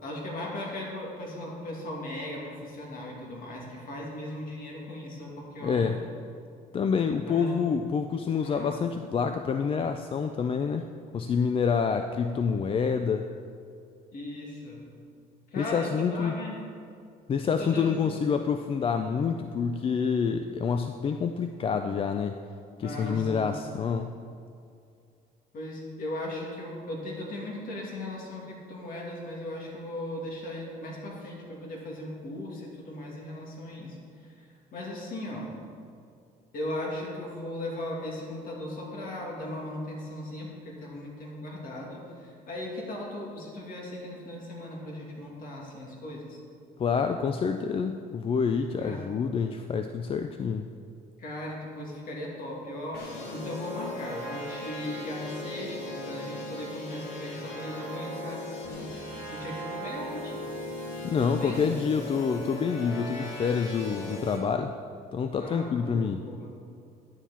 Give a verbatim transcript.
Acho que é mais para pessoal, pessoal mega profissional e tudo mais, que faz mesmo dinheiro com isso, porque É, também o povo, o povo costuma usar bastante placa para mineração também, né? Conseguir minerar criptomoeda. isso. Esse Cara, assunto, nesse eu assunto eu não já. consigo aprofundar muito porque é um assunto bem complicado já, né? Questão de Ah, sim. mineração. Pois eu acho que eu, eu, tenho, eu tenho muito interesse em relação a criptomoedas, mas eu acho que eu vou deixar ele mais para frente para poder fazer um curso e tudo mais em relação a isso. Mas assim, ó, eu acho que eu vou levar esse computador só para dar uma manutençãozinha, porque ele estava muito tempo guardado. Aí que tal tu, se tu viesse aqui no final de semana pra gente montar assim as coisas? Claro, com certeza. Eu vou aí, te Cara, ajudo, a gente faz tudo certinho. cara, depois ficaria top, ó. Então vou marcar, eu vou te ligar na sexta pra gente poder combinar essa festa pra começar o dia que eu vou pegar pra ti. Não, Tudo qualquer bem? dia eu tô, tô bem livre, eu tô de férias do, do trabalho, então tá tranquilo pra Ah, mim. boa.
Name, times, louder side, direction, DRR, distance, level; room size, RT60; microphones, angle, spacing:
voice 1, 0.0-5.9 7.2-7.6 8.4-8.8 14.1-14.8 15.5-16.6 17.6-18.1 22.8-23.9 25.5-34.0 34.2-34.4 34.7-35.5 36.5-46.4 48.8-49.0 51.2-58.4 58.8-59.0 59.3-60.5 61.3-61.6 65.4-66.6, left 1 dB, 55° left, -2 dB, 2.5 m, -38 dB
voice 2, 5.6-6.0 6.7-10.8 11.1-13.3 15.6-16.3 17.3-22.4 22.8-24.1 46.8-50.7 61.0-64.7 65.1-66.2, left 6 dB, 35° left, 7 dB, 0.4 m, -27 dB
sound 1, 52.9-64.4, left 1 dB, 75° left, 1.9 m, -38 dB
10.5 x 7.2 x 4.3 m, 2.4 s
cardioid pair, 110°, 17 cm